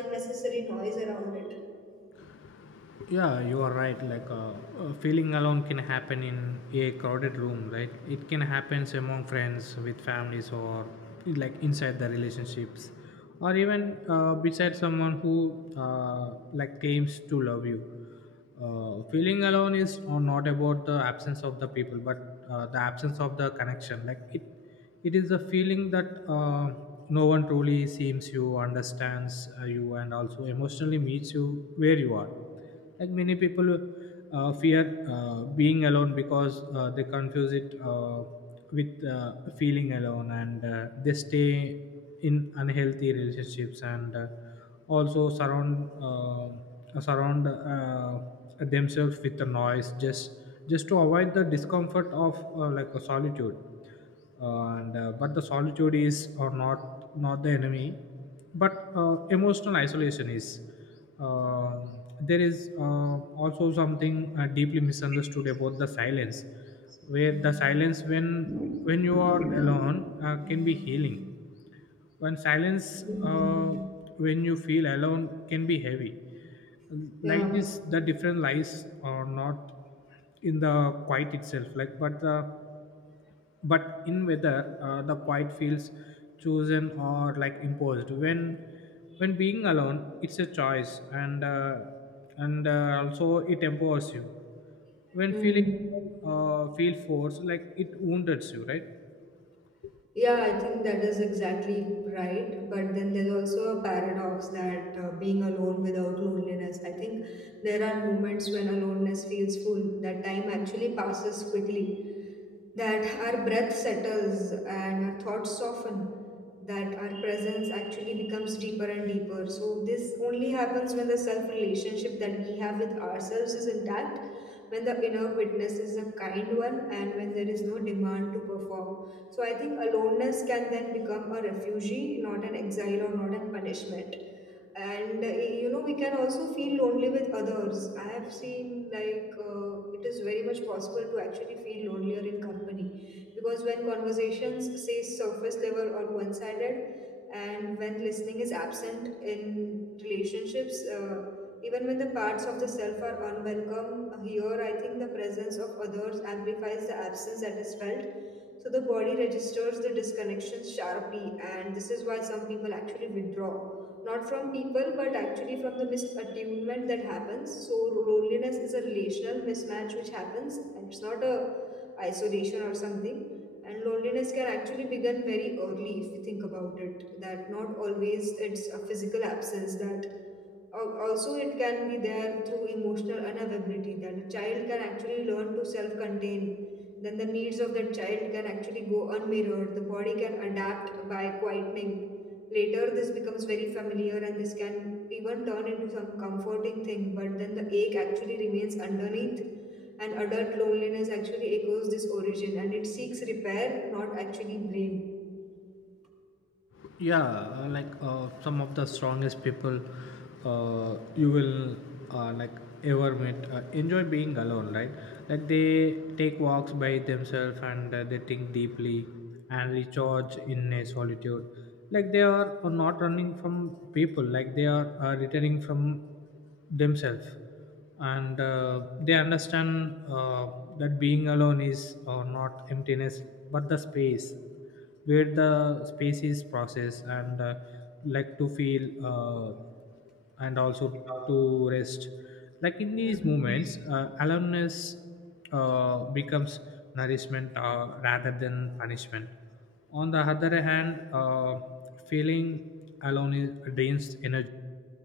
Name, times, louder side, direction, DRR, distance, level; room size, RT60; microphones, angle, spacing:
voice 1, 0.0-1.5 68.4-68.7 69.1-69.7 73.0-73.5 77.2-77.5 95.3-95.8 97.0-97.1 100.1-111.9 112.7-116.1 116.6-128.9 129.4-134.1 134.7-146.8 147.3-151.2 151.6-158.0 158.6-163.6 164.0-171.4 172.0-173.2 173.6-180.0 180.7-186.5 187.0-192.0 192.5-199.3 200.0-205.0 241.1-241.2 243.0-243.6, left 1 dB, ahead, -1 dB, 3.1 m, -31 dB
voice 2, 2.2-17.8 18.6-22.2 22.4-24.4 25.0-26.8 27.1-32.3 33.0-33.8 34.3-38.3 38.7-41.7 42.2-44.3 44.9-46.6 46.9-48.2 48.6-50.3 50.7-53.5 54.4-56.8 57.1-58.0 58.5-60.6 61.2-66.4 67.1-68.5 68.9-71.2 72.2-73.8 74.2-76.1 76.9-79.6 80.4-82.5 83.6-85.9 86.4-88.6 89.2-91.9 92.4-94.3 95.1-95.6 95.9-98.8 206.8-219.2 219.5-221.5 221.9-226.0 226.7-227.3 228.0-233.2 233.5-234.3 235.1-237.6 238.0-239.6 240.4-240.9 241.3-242.0 242.3-245.0 245.5-246.6 246.9-249.3 249.9-251.6 252.1-252.6 253.0-254.5, left 5 dB, 70° left, 14 dB, 0.3 m, -28 dB
sound 1, 67.3-67.9 70.4-71.4 73.0-74.0, equal, 45° right, 1.0 m, -39 dB
22.0 x 15.0 x 2.4 m, 2.4 s
head